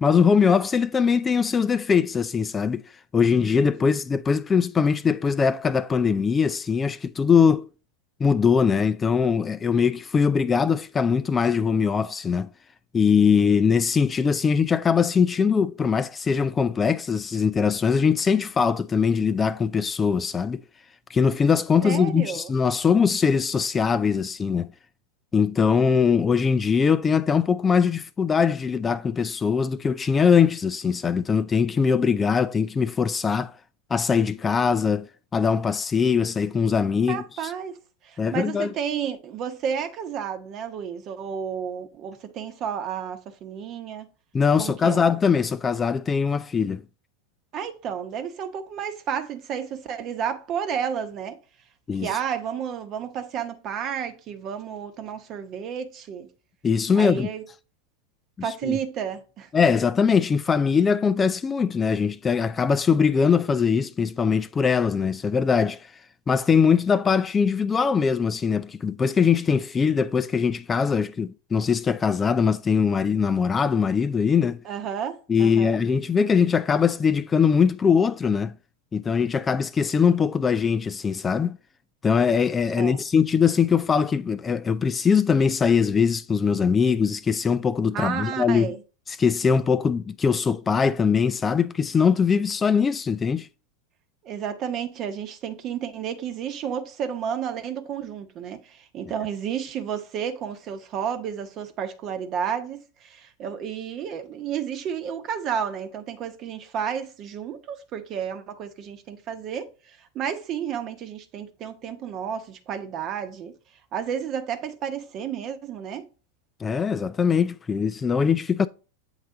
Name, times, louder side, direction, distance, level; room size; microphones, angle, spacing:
voice 1, 0.0-2.8 3.1-7.7 8.2-12.5 12.9-20.6 21.1-24.7 25.3-33.6 33.9-35.1 35.3-37.2 38.2-38.7 44.3-46.8 51.9-52.1 56.6-57.3 58.4-58.8 59.5-65.9 66.3-74.6 75.3-78.5 78.9-81.6 82.0-88.7 89.1-93.5 116.6-118.7, left 6 dB, 20° left, 0.3 m, -21 dB
voice 2, 21.8-22.5 37.1-37.8 38.0-44.1 44.6-45.0 47.5-51.4 52.0-56.3 57.0-57.5 58.4-59.5 74.6-75.8 82.8-83.0 87.9-88.8 94.2-113.5 113.9-116.1, right 8 dB, 40° right, 0.9 m, -31 dB
8.1 x 3.2 x 3.7 m
hypercardioid pair, 105°, 0 cm